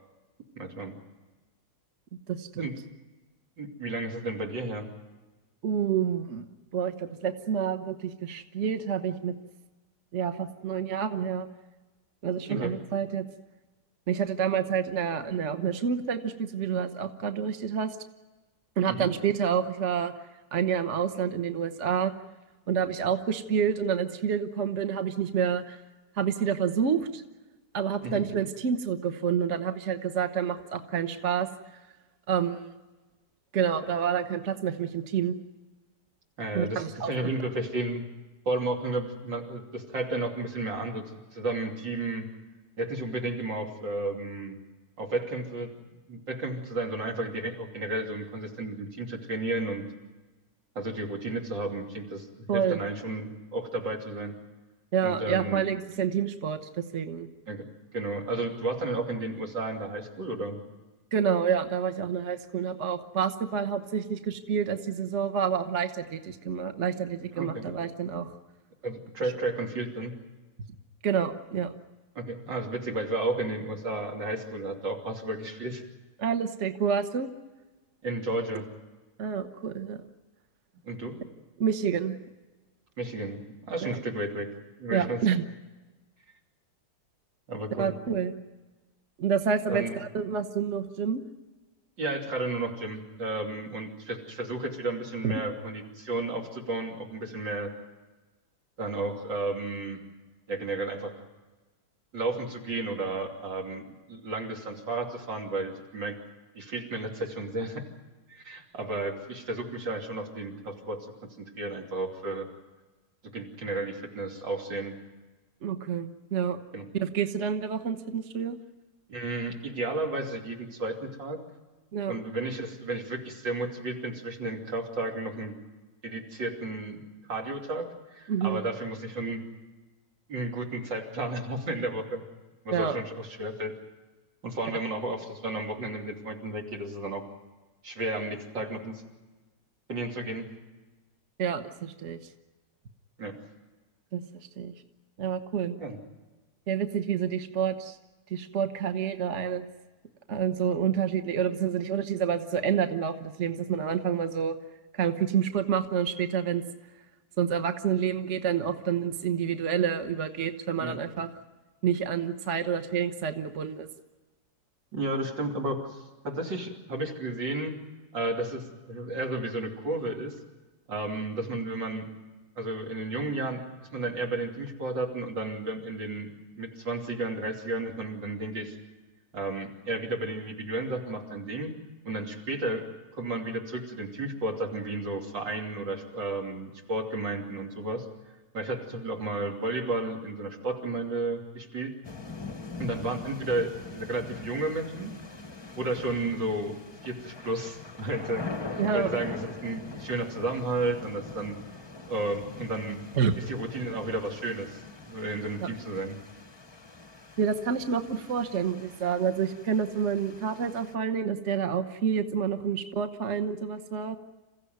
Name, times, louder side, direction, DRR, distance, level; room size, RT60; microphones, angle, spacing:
voice 1, 0.6-0.9 2.6-2.7 3.6-4.9 12.5-12.7 18.9-19.1 28.0-28.2 36.4-38.0 38.5-41.0 41.3-42.3 42.8-44.6 45.0-45.7 46.1-49.8 50.8-54.3 55.0-55.7 57.5-57.7 57.9-60.6 67.4-67.7 68.8-70.1 72.2-75.8 78.0-78.6 80.8-81.2 83.0-83.4 83.7-84.5 84.8-85.2 87.5-87.9 89.7-89.9 92.0-97.7 98.8-100.0 100.5-101.1 102.1-106.2 106.6-107.8 108.3-111.1 111.4-112.5 113.2-114.9 116.7-116.8 119.1-121.4 122.1-125.6 126.0-127.0 127.3-129.4 130.3-132.2 132.7-133.7 134.4-137.2 137.8-138.9 139.9-140.5 143.2-143.3 145.8-146.0 160.8-161.0 164.9-167.7 168.1-170.3 170.9-172.1 172.6-173.6 173.9-178.8 179.3-181.7 182.1-182.8 183.1-188.1 188.5-191.9 192.8-195.4 195.8-196.7 197.0-201.6 202.1-203.0 203.4-206.2, right 2 dB, 85° right, 0 dB, 3.8 m, -32 dB
voice 2, 2.3-2.7 5.6-6.4 6.7-9.3 10.1-11.5 12.2-13.2 14.1-18.0 18.8-20.1 20.5-22.1 22.7-25.8 26.1-27.2 27.7-31.5 32.3-32.7 33.5-35.4 36.5-37.1 52.5-52.8 54.9-57.3 61.1-68.3 71.0-71.7 76.2-77.3 79.2-80.1 81.6-82.2 83.8-84.0 84.9-85.4 87.7-88.3 89.2-91.2 95.2-95.3 115.6-116.6 116.9-118.5 121.9-122.2 128.3-128.6 132.7-133.0 141.4-142.2 144.1-144.2 144.6-144.7 145.2-145.7 146.7-148.0 148.3-149.6 150.3-154.5 154.9-156.6 157.4-161.3 161.8-163.9 198.8-199.1 203.1-203.4 205.6-205.7 207.4-214.2, right 7 dB, 45° right, 8 dB, 1.3 m, -28 dB
sound 1, 192.0-210.9, left 4 dB, 25° left, 0.6 m, -43 dB
28.0 x 15.5 x 9.4 m, 1.2 s
omnidirectional pair, 1.9 m